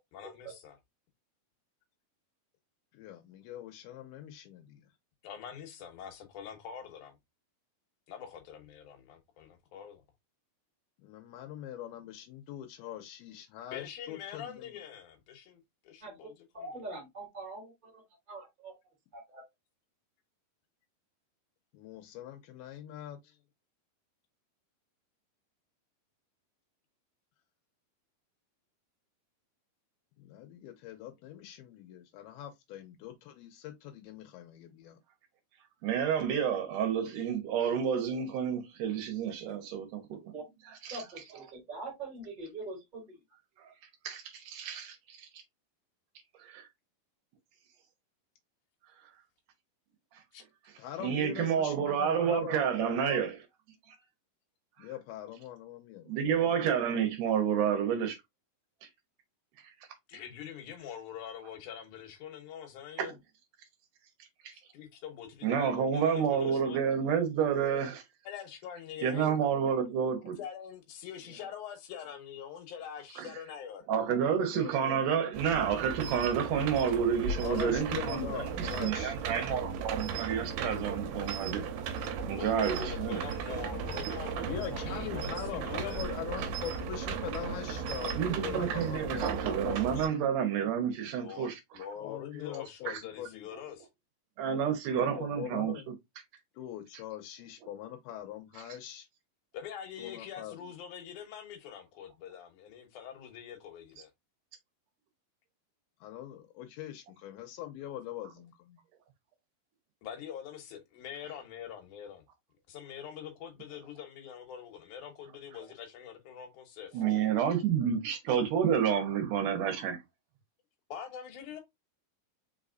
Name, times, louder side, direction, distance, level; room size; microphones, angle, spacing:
voice 1, 0.1-0.8 5.2-7.1 8.1-10.0 13.7-16.7 50.3-50.4 60.1-63.1 64.5-66.8 68.3-69.3 70.4-73.8 82.4-86.0 91.2-91.5 91.7-93.9 99.5-104.1 110.0-112.2 112.7-117.0 120.9-121.6, left 9 dB, 65° left, 2.2 m, -44 dB
voice 2, 2.9-4.8 11.0-14.8 21.7-23.4 30.2-35.0 50.8-53.2 54.8-56.9 74.1-75.0 77.4-79.2 84.5-90.3 92.0-93.5 95.1-95.9 96.5-99.1 100.0-100.7 106.0-108.8, left 12 dB, 85° left, 2.5 m, -42 dB
voice 3, 16.5-18.0 18.3-18.7 19.1-19.4 40.3-40.4 40.9-43.2, right 2 dB, 15° right, 2.0 m, -43 dB
voice 4, 35.8-40.3 40.7-41.0 44.0-45.3 46.5-46.7 51.0-53.4 56.1-58.2 63.0-63.1 64.4-64.5 65.4-68.0 69.0-70.4 73.2-73.3 73.9-81.7 82.3-83.2 88.1-91.5 92.9-93.0 94.4-95.7 116.9-120.0, right 8 dB, 70° right, 2.2 m, -30 dB
sound 1, 75.3-90.1, right 5 dB, 90° right, 2.6 m, -36 dB
5.3 x 4.0 x 2.5 m
omnidirectional pair, 4.5 m